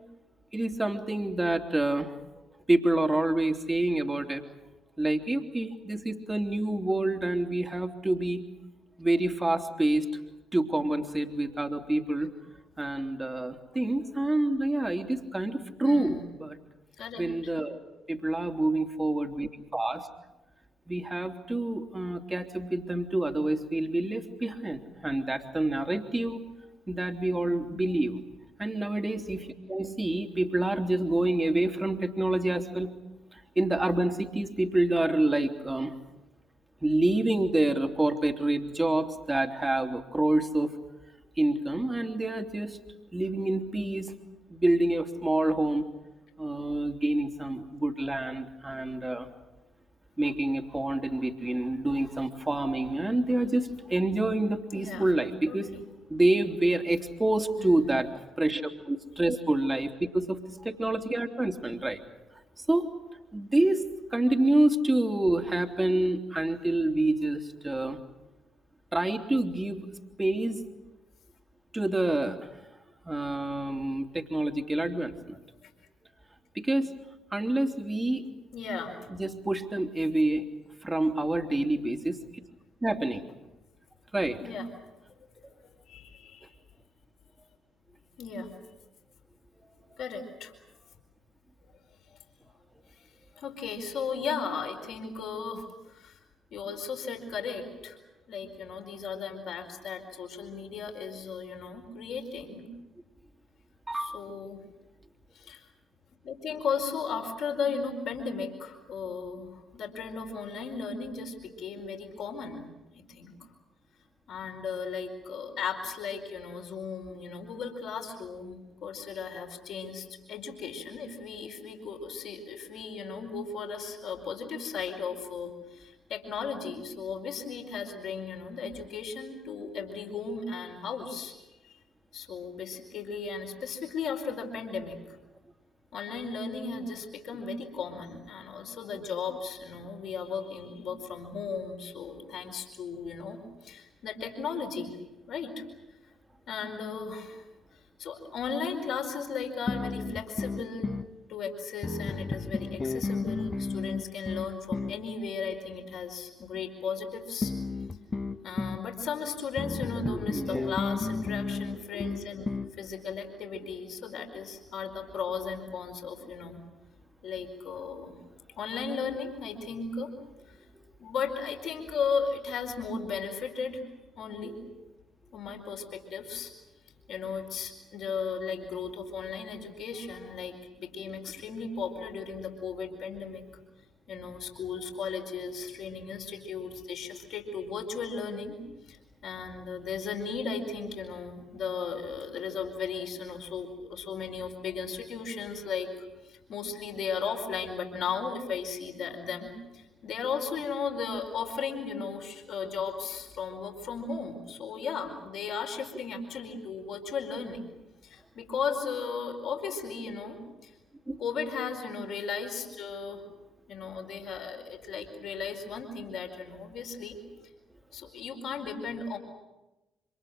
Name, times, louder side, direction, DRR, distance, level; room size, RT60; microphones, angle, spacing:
voice 1, 0.5-2.1 2.7-4.4 5.0-8.4 9.0-10.1 10.5-12.3 12.8-16.6 17.2-17.8 18.1-20.1 20.9-26.4 26.9-28.2 28.6-32.9 33.3-35.9 36.8-40.7 41.4-42.8 43.1-44.2 44.5-45.9 46.4-49.3 50.2-55.7 56.1-58.1 58.4-62.0 62.6-62.9 63.3-68.0 68.9-69.9 70.2-70.6 71.7-72.4 73.0-75.4 76.5-76.9 77.3-78.3 79.2-80.5 80.8-82.2 82.8-83.2 84.1-84.4 103.9-104.2 160.1-160.7 211.1-211.2, right 1 dB, 15° right, 4 dB, 3.0 m, -27 dB
voice 2, 15.8-16.2 17.0-17.5 27.7-27.9 54.7-55.1 55.5-55.8 57.6-57.8 75.6-75.7 78.5-79.0 84.4-84.7 85.6-86.5 88.2-88.5 90.0-90.5 92.1-92.2 92.9-93.1 93.4-96.2 96.5-98.0 98.3-102.6 104.1-104.6 105.3-105.7 106.2-112.6 112.9-113.3 114.3-131.3 131.6-131.8 132.1-135.2 135.9-144.9 145.3-145.6 146.5-147.4 147.7-150.9 151.3-157.5 158.4-162.4 162.8-166.6 167.2-168.2 168.6-170.1 170.5-170.6 171.0-173.8 174.2-174.5 175.3-176.5 177.1-183.4 184.1-188.6 188.8-195.9 196.2-207.7 208.0-210.7 211.2-213.2 213.7-217.2 217.9-219.2, left 5 dB, 55° left, 3 dB, 4.7 m, -36 dB
sound 1, 149.7-151.1 151.8-155.0 157.4-158.8 159.6-162.8, left 4 dB, 30° left, 1.3 m, -33 dB
29.0 x 26.5 x 6.5 m, 1.0 s
figure-of-eight pair, 45°, 0 cm